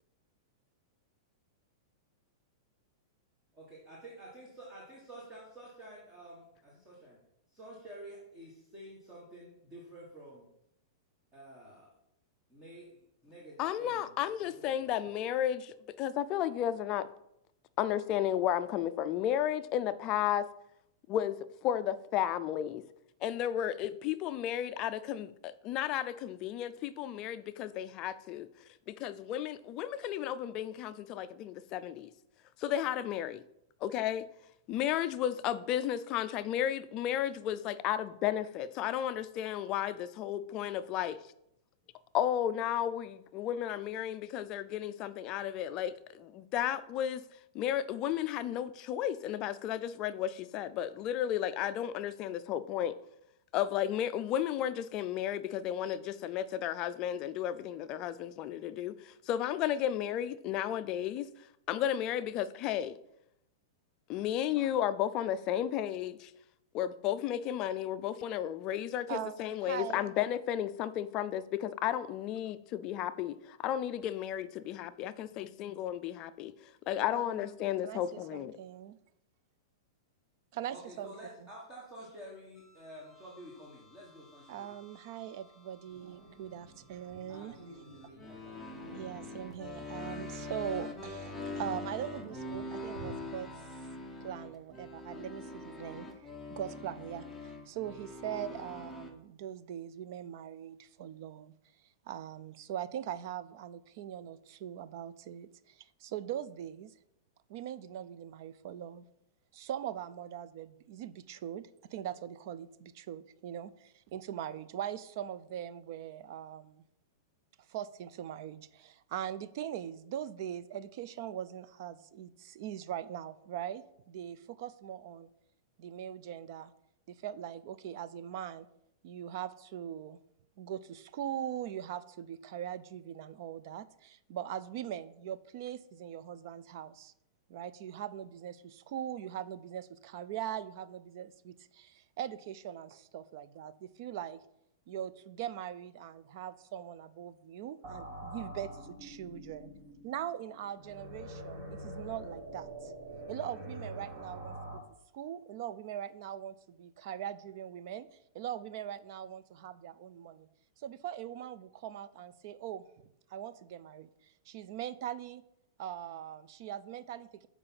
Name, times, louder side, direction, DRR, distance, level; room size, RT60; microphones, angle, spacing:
voice 1, 3.5-7.2 7.5-10.5 11.3-11.9 12.5-15.2 80.7-84.7 87.3-89.1, right 1 dB, 20° right, -4 dB, 1.5 m, -50 dB
voice 2, 13.6-17.1 17.8-20.5 21.1-22.8 23.2-28.5 28.9-32.1 32.6-33.4 33.8-34.3 34.7-41.1 42.1-47.2 47.5-52.9 53.5-61.3 61.7-63.0 64.1-66.3 66.7-76.5 76.9-78.5, left 11 dB, 30° left, 12 dB, 0.4 m, -33 dB
voice 3, 69.6-70.1 77.1-77.5 77.8-79.0 80.5-81.1 84.5-87.6 88.9-93.5 94.2-101.5 102.1-106.9 107.5-109.1 109.5-116.8 117.7-125.3 125.8-126.7 127.1-128.7 129.0-130.2 130.6-137.1 137.5-144.4 144.9-149.7 150.0-152.9 153.3-154.8 155.1-158.1 158.3-160.5 160.8-162.8 163.3-164.1 164.5-165.4 165.8-167.5, right 10 dB, 50° right, 15 dB, 0.4 m, -41 dB
sound 1, 82.6-99.1, left 2 dB, ahead, 0.8 m, -45 dB
sound 2, 85.9-93.2, right 2 dB, 85° right, 2.9 m, -52 dB
sound 3, 147.8-154.8, right 1 dB, 35° right, 1.4 m, -45 dB
6.8 x 4.8 x 5.7 m, 0.79 s
supercardioid pair, 160°, 2 cm